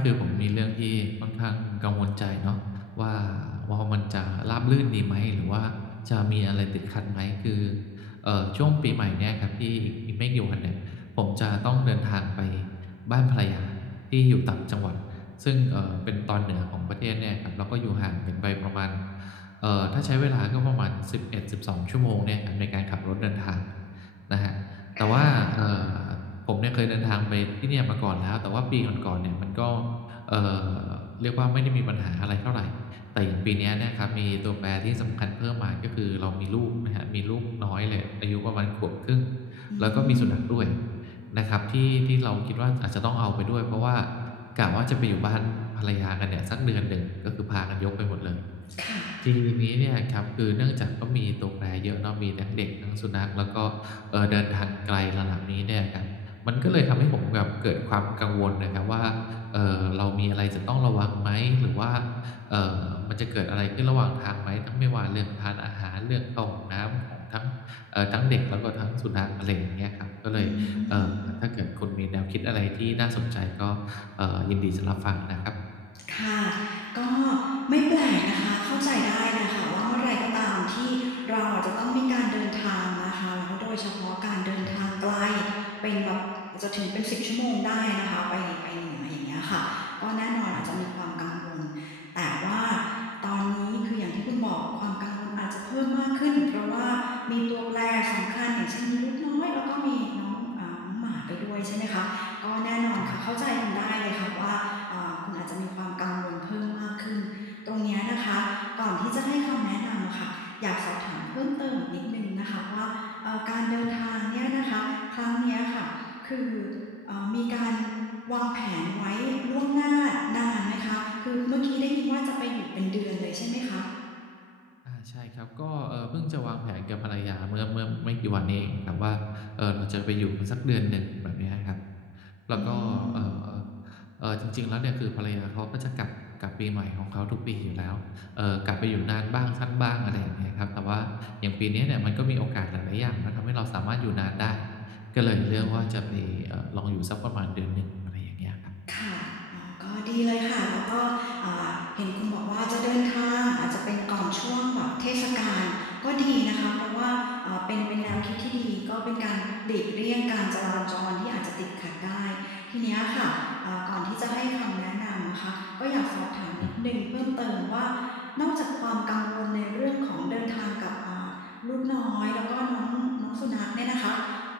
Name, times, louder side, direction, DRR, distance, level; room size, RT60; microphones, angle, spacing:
voice 1, 0.0-2.6 3.0-5.7 6.1-12.7 13.0-13.7 14.1-23.6 24.0-26.2 26.5-40.8 41.0-44.1 44.6-48.4 49.2-56.1 56.4-71.1 71.4-75.5 84.6-84.7 90.5-90.6 103.0-103.2 124.9-131.8 132.2-136.1 136.4-148.7 158.1-158.2 166.6-166.7, left 6 dB, 60° left, 9 dB, 0.9 m, -27 dB
voice 2, 25.0-25.3 39.7-40.3 48.8-49.1 70.4-71.1 76.1-86.2 86.5-116.7 117.0-117.9 118.3-123.9 132.5-133.3 145.4-146.0 148.9-174.4, left 2 dB, 35° left, -3 dB, 1.4 m, -29 dB
13.5 x 6.7 x 6.4 m, 2.3 s
cardioid pair, 90°, 30 cm